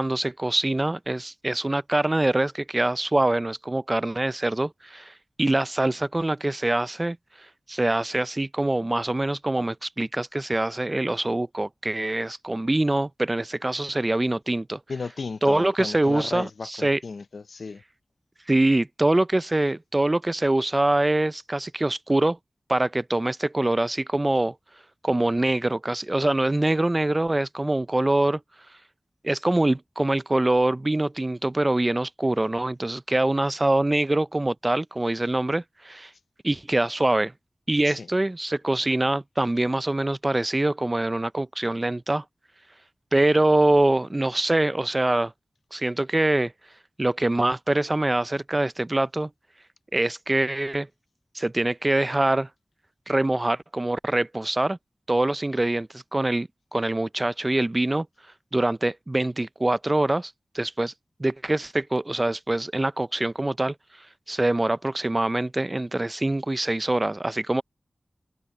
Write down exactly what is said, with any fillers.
cuando se cocina es, es una carne de res que queda suave, no es como carne de cerdo. Y la salsa con la que se hace, se hace así como más o menos como me explicas que se hace el osobuco, que es con vino, pero en este caso sería vino tinto. Vino Todo tinto, lo que con se la usa, res va con se, tinto, sí. sí, todo lo que se, todo lo que se usa es casi que oscuro para que tome este color así como, como negro, casi. O sea, no es negro negro, es como un color. Es como el, como el color vino tinto, pero bien oscuro, ¿no? Entonces queda un asado negro como tal, como dice el nombre, y queda suave. Y Sí. este se cocina también más o menos parecido, como en una cocción lenta, pero no sé, o sea, siento que lo que más pereza me da acerca de este plato es que se tiene que dejar remojar, como reposar todos los ingredientes con el, con el muchacho y el vino durante veinticuatro horas después de que se, co- o sea, después en la cocción como tal, se demora aproximadamente entre cinco y seis horas, así como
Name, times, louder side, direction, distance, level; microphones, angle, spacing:
voice 1, 0.0-7.2 7.7-14.8 15.4-17.0 18.5-22.4 22.7-24.5 25.0-28.4 29.2-36.1 36.4-37.3 37.7-42.2 43.1-45.3 45.7-46.5 47.0-49.3 49.9-50.9 51.3-52.5 53.1-54.8 55.1-58.1 58.5-60.9 61.2-63.7 64.3-67.6, right 2 dB, 25° right, 0.4 m, -24 dB
voice 2, 14.9-17.8 37.9-38.1, left 4 dB, 85° left, 0.6 m, -35 dB
wide cardioid pair, 85°, 0 cm